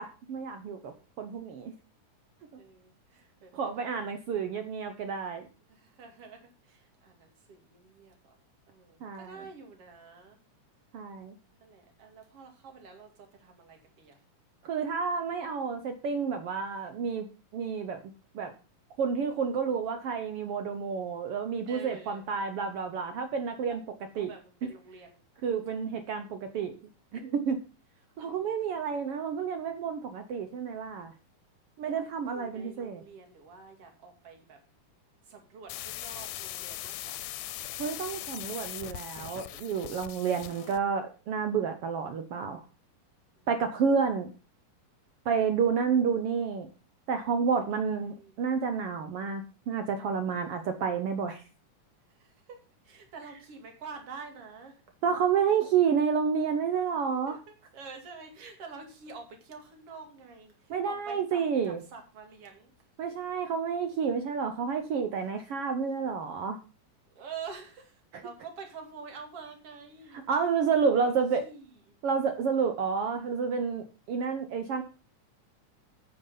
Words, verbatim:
ไม่อยากอยู่กับคนพวกนี้ เออเป็น ขอไปอ่านหนังสือเงียบๆก็ได้ อ่านหนังสือเงียบๆอ่ะเออใช่ก็น่าอยู่นะใช่นั่นแหละอ่ะแล้วพอเราเข้าไปแล้วเราจะไปทำอะไรกันดีอ่ะคือถ้าไม่เอาเซตติ้งแบบว่ามีมีแบบแบบคุณที่คุณก็รู้ว่าใครมีโมโดโมแล้วมีผู้เสพความตายบลาบลาบลาถ้าเป็นนักเรียนปกติแบบเป็นโรงเรียนคือเป็นเหตุการณ์ปกติ เราก็ไม่มีอะไรนะเราก็เรียนเวทมนต์ปกติใช่ไหมล่ะไม่ได้ทำอะไรเป็นพิเศษเรียนหรือว่าอยากออกไปแบบสำรวจที่รอบโรงเรียนมากกว่าไม่ต้องสำรวจอยู่แล้วอยู่โรงเรียนมันก็น่าเบื่อตลอดหรือเปล่าไปกับเพื่อนไปดูนั่นดูนี่แต่ฮอกวอตส์มันน่าจะหนาวมากอาจจะทรมานอาจจะไปไม่บ่อยแต่เราขี่ไม้กวาดได้นะแล้วเขาไม่ให้ขี่ในโรงเรียนไม่ใช่หรอเออใช่แต่เราขี่ออกไปเที่ยวข้างนอกไงไม่ได้สิจับสัตว์มาเลี้ยงไม่ใช่เขาไม่ให้ขี่ไม่ใช่หรอเขาให้ขี่แต่ในคาบไม่ใช่หรอเออเราก็ไปขโมยเอามาไงอ๋อสรุปเราจะเป็นเราจะสรุปอ๋อเราจะเป็นอีนั่นไอช่าง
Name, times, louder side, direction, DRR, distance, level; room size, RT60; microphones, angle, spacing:
voice 1, 0.0-1.7 3.5-5.5 9.0-9.3 10.9-11.3 14.6-17.3 17.5-18.0 18.3-18.5 19.0-23.8 24.1-24.3 25.4-26.7 27.1-27.6 28.2-31.1 31.8-33.0 37.8-42.6 43.5-44.3 45.2-46.7 47.1-51.4 55.0-57.4 60.7-61.8 63.0-66.6 68.1-68.2 70.3-71.4 72.0-74.8, right 6 dB, 70° right, 7 dB, 1.4 m, -30 dB
voice 2, 2.6-4.0 5.7-8.3 8.7-10.4 11.6-14.2 21.7-22.2 24.1-25.2 28.2-28.5 31.8-34.6 35.2-37.2 40.4-41.1 43.3-43.5 47.8-48.3 52.1-52.6 52.8-54.7 57.3-62.7 67.1-70.2 70.8-71.1 71.4-72.0, right 5 dB, 50° right, 4 dB, 3.1 m, -47 dB
sound 1, 35.7-40.8, left 14 dB, 75° left, 2.1 m, -40 dB
8.7 x 7.9 x 5.6 m, 0.33 s
omnidirectional pair, 3.7 m